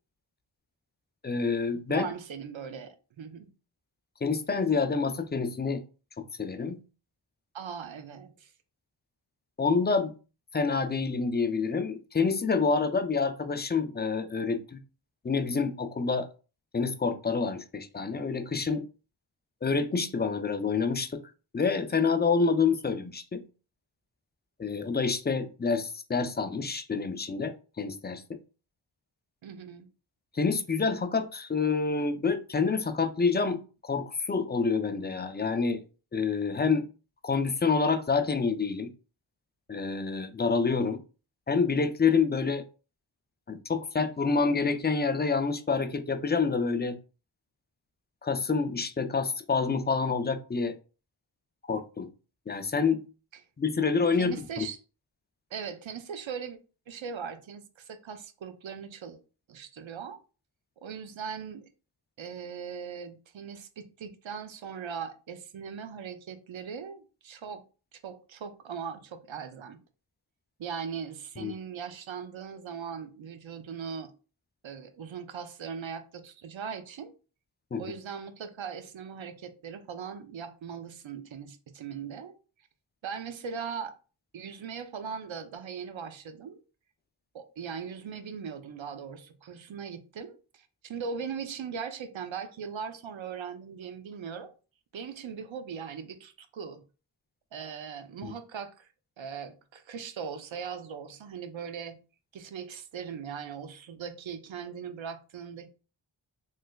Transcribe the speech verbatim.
Eee, Var ben mı senin böyle? Hı hı. tenisten ziyade masa tenisini çok severim. A! Evet. Onda fena değilim diyebilirim. Tenisi de bu arada bir arkadaşım, eee, öğretti. Yine bizim okulda tenis kortları var üç beş tane. Öyle kışın öğretmişti bana, biraz oynamıştık ve fena da olmadığını söylemişti. Eee, o da, işte, ders ders almış dönem içinde, tenis dersi. Hı hı. Tenis güzel fakat, ııı, böyle kendimi sakatlayacağım korkusu oluyor bende ya. Yani, eee, hem kondisyon olarak zaten iyi değilim, eee, daralıyorum. Hem bileklerim böyle, hani, çok sert vurmam gereken yerde yanlış bir hareket yapacağım da böyle kasım, işte, kas spazmı falan olacak diye korktum. Yani sen bir süredir oynuyordun Teniste ş evet, teniste şöyle bir şey var. Tenis kısa kas gruplarını çalıştırıyor. O yüzden, eee, tenis bittikten sonra esneme hareketleri çok, çok, çok ama çok elzem. Yani sanırım. senin yaşlandığın zaman vücudunu e, uzun kasların ayakta tutacağı için Hı o hı. yüzden mutlaka esneme hareketleri falan yapmalısın tenis bitiminde. Ben mesela yüzmeye falan da daha yeni başladım. O- Yani yüzme bilmiyordum daha doğrusu. Kursuna gittim. Şimdi o benim için gerçekten belki yıllar sonra öğrendim diye mi bilmiyorum. Benim için bir hobi yani bir tutku. Ee, Hı. muhakkak e, kış da olsa yaz da olsa hani böyle gitmek isterim yani o sudaki kendini bıraktığındaki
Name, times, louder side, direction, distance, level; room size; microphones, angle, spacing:
voice 1, 1.2-2.0 4.2-5.8 6.2-6.8 9.6-10.1 10.5-14.8 15.2-16.3 16.7-18.9 19.6-21.2 21.5-23.4 24.6-28.4 30.3-35.8 36.1-36.9 37.2-38.9 39.7-41.0 41.5-42.6 43.5-47.0 48.2-50.7 51.7-52.1 52.5-53.0 53.6-54.7 71.4-71.5 77.7-77.8 98.2-98.3, left 4 dB, 25° left, 0.3 m, -27 dB
voice 2, 1.9-3.5 7.5-8.5 29.4-29.9 54.1-54.8 55.5-56.6 56.9-59.2 59.5-60.2 60.8-61.7 62.2-67.6 67.9-69.8 70.6-74.1 74.6-77.1 77.8-82.4 83.0-83.9 84.3-86.6 87.3-94.5 94.9-96.8 97.5-98.9 99.2-102.0 102.3-105.7, right 6 dB, 70° right, 0.6 m, -39 dB
3.1 x 3.1 x 2.2 m
wide cardioid pair, 45°, 49 cm